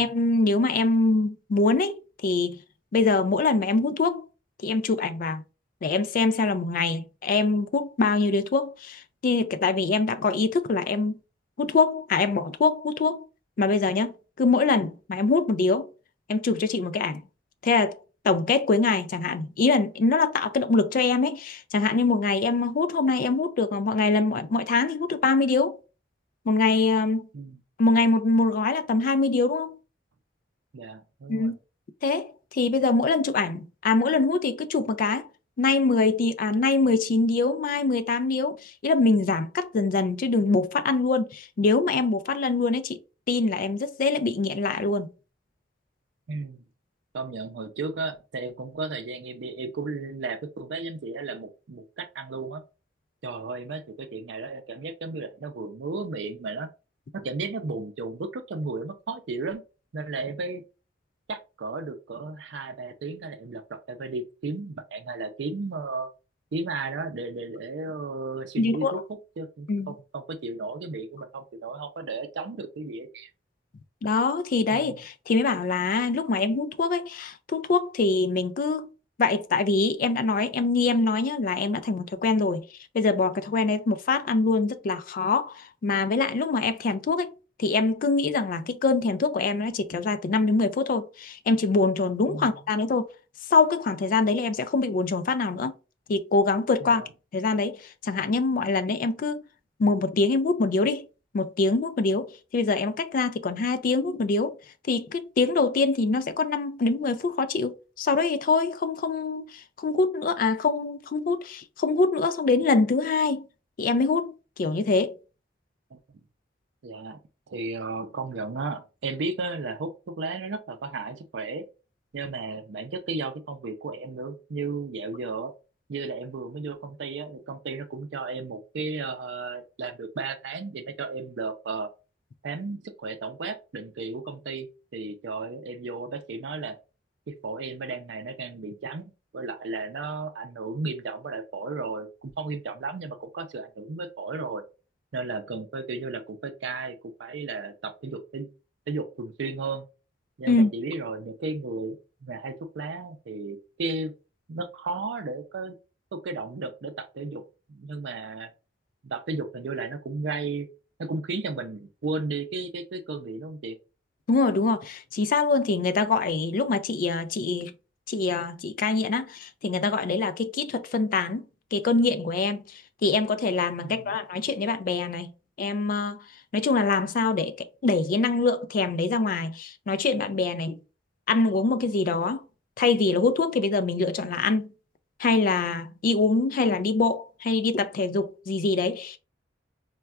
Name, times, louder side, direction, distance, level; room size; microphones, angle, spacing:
voice 1, 0.0-2.6 2.9-4.3 4.6-5.4 5.8-11.2 11.6-13.2 13.6-15.9 16.3-17.2 17.6-18.0 18.2-25.8 26.5-27.3 27.8-29.8 31.3-31.5 32.0-35.3 35.6-43.0 43.3-45.1 68.6-69.0 69.7-69.9 74.0-78.9 79.2-82.6 82.9-87.3 87.6-93.1 93.5-95.7 96.1-97.1 97.3-99.4 99.8-101.0 101.3-104.6 104.9-113.5 113.8-115.2 150.5-150.7 164.3-167.7 168.1-171.5 171.7-175.3 175.6-176.2 176.5-177.6 177.8-180.8 181.3-182.4 182.8-184.7 185.2-189.2, left 3 dB, 50° left, 0.3 m, -24 dB
voice 2, 30.7-31.5 46.3-46.6 47.1-52.6 53.2-56.7 57.1-59.6 59.9-60.6 61.3-66.1 66.5-69.0 69.4-73.3 74.7-75.0 92.3-92.5 96.8-97.1 115.9-116.0 116.8-117.2 117.5-121.7 122.1-125.5 125.9-131.9 132.4-136.8 137.3-144.6 145.1-148.5 148.9-149.8 150.4-154.1 154.5-155.8 156.1-157.4 157.7-158.5 159.0-160.7 161.0-163.8 173.8-174.2, right 3 dB, 75° right, 0.5 m, -34 dB
4.3 x 2.2 x 2.3 m
head